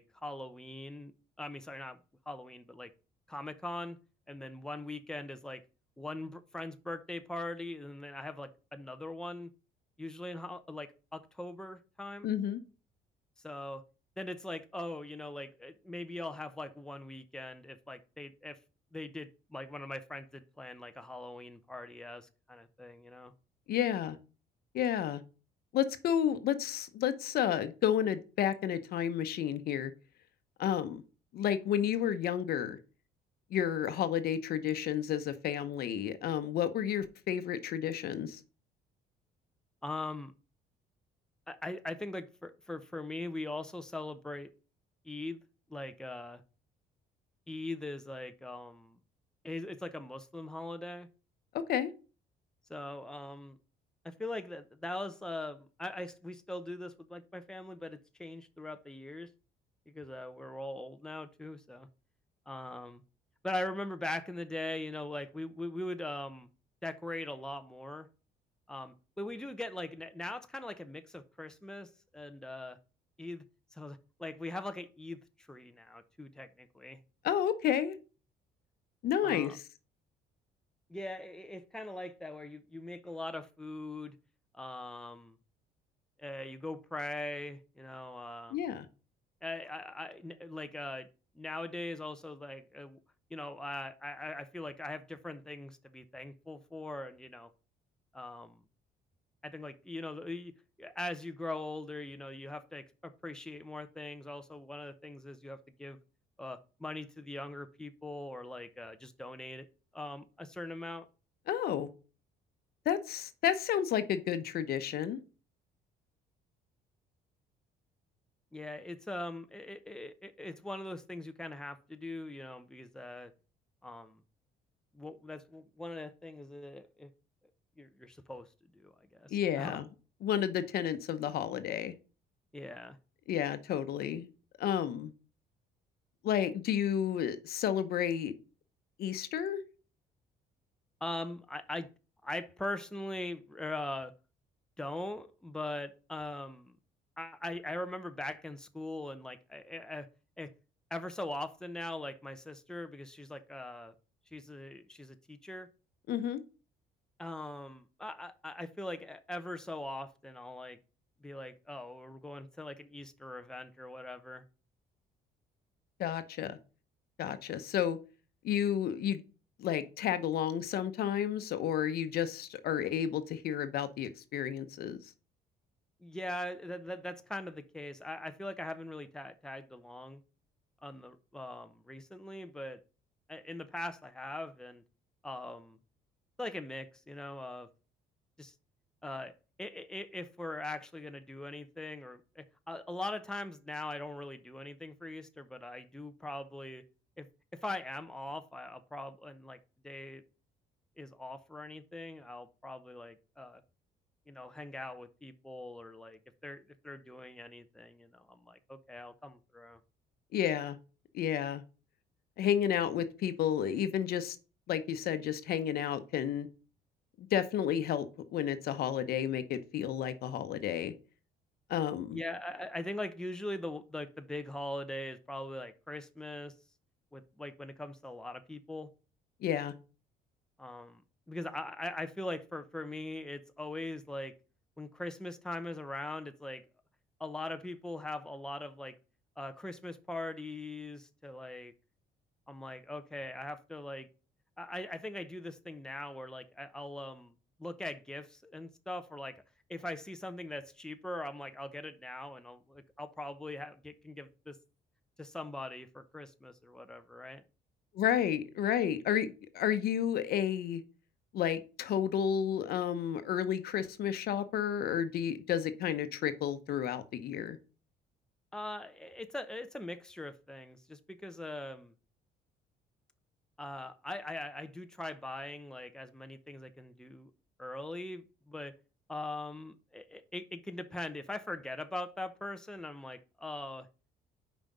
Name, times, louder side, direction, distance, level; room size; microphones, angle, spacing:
voice 1, 0.0-2.0 2.3-2.9 3.3-4.0 4.3-5.6 6.0-9.5 10.0-12.3 13.4-13.8 14.2-18.6 18.9-23.3 39.8-40.3 41.5-44.5 45.0-45.4 45.7-46.4 47.5-49.0 49.4-51.1 52.7-53.6 54.0-59.3 59.9-61.9 62.5-63.0 63.4-66.5 66.8-68.1 68.7-72.8 73.2-73.4 73.7-77.0 79.2-79.6 80.9-84.2 84.5-85.4 86.2-88.7 89.4-91.1 91.3-93.0 93.3-97.5 98.1-98.6 99.4-100.5 100.8-106.0 106.4-109.7 109.9-111.1 118.5-123.3 123.8-124.2 124.9-127.1 127.8-128.5 128.7-129.8 132.5-133.0 141.0-141.9 142.2-144.1 144.8-146.8 147.2-150.1 150.4-150.5 150.9-153.9 154.3-155.7 157.2-160.8 161.2-164.4 176.0-180.2 180.8-182.8 183.3-184.8 185.2-185.8 186.4-187.7 188.4-188.5 189.0-189.3 189.6-196.8 197.2-197.3 197.5-199.6 199.8-200.2 201.0-203.6 204.3-209.8 222.1-226.5 227.1-228.9 230.6-231.0 231.3-234.3 234.8-236.6 237.2-239.0 239.4-241.7 242.5-244.1 244.6-247.3 247.6-249.4 249.7-254.6 255.2-257.4 268.5-271.9 273.6-277.3 277.6-278.7 279.1-283.9, left 2 dB, 5° left, 0.8 m, -41 dB
voice 2, 12.2-12.6 23.7-24.2 24.7-25.2 25.7-29.9 30.6-31.0 31.3-32.8 33.5-38.4 51.5-51.9 77.2-77.9 79.0-79.6 88.5-88.9 111.5-111.9 112.9-115.2 129.3-129.9 130.2-131.9 133.3-134.3 134.6-135.1 136.2-138.3 139.0-139.6 156.1-156.4 166.0-166.6 167.2-168.0 168.4-169.2 169.6-175.0 210.3-210.8 211.1-211.6 212.4-214.4 214.7-216.5 217.2-220.9 221.7-222.2 229.4-229.7 257.9-260.8 261.3-267.6, left 10 dB, 65° left, 0.9 m, -31 dB
5.6 x 5.1 x 5.3 m
cardioid pair, 110°, 17 cm